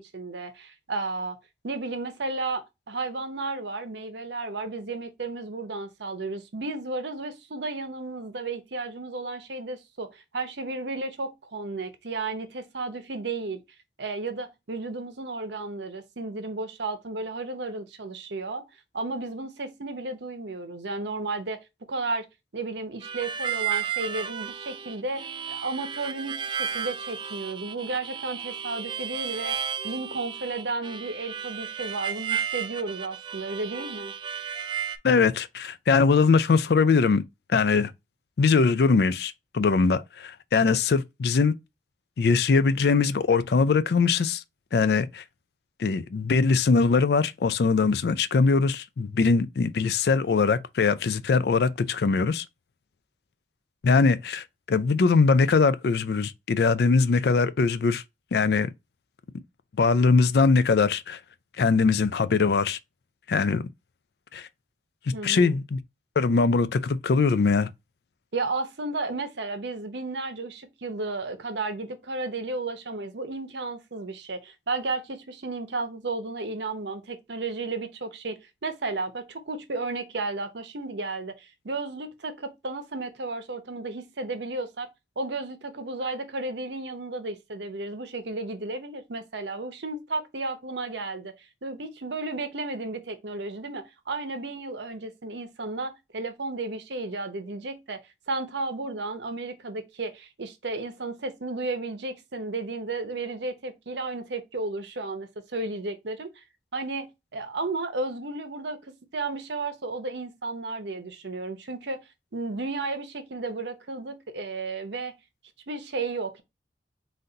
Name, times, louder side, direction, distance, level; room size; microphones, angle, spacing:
voice 1, 0.0-1.4 1.6-13.6 14.0-18.6 18.9-21.6 21.9-22.3 22.5-29.6 29.8-34.1 65.1-65.6 68.3-84.9 85.2-91.3 91.6-98.0 98.3-106.4 106.7-112.0 112.3-115.1 115.7-116.4, right 3 dB, 75° right, 0.9 m, -33 dB
Harmonica, 23.0-35.0, right 8 dB, 25° right, 0.3 m, -33 dB
voice 2, 35.0-37.2 37.5-37.9 38.4-41.5 42.2-44.4 44.7-45.2 45.8-52.4 53.8-58.0 58.3-58.7 59.8-61.2 61.6-62.8 63.3-63.6 64.3-64.5 65.2-65.8 66.2-67.7, left 4 dB, 60° left, 0.4 m, -22 dB
4.1 x 2.6 x 3.8 m
head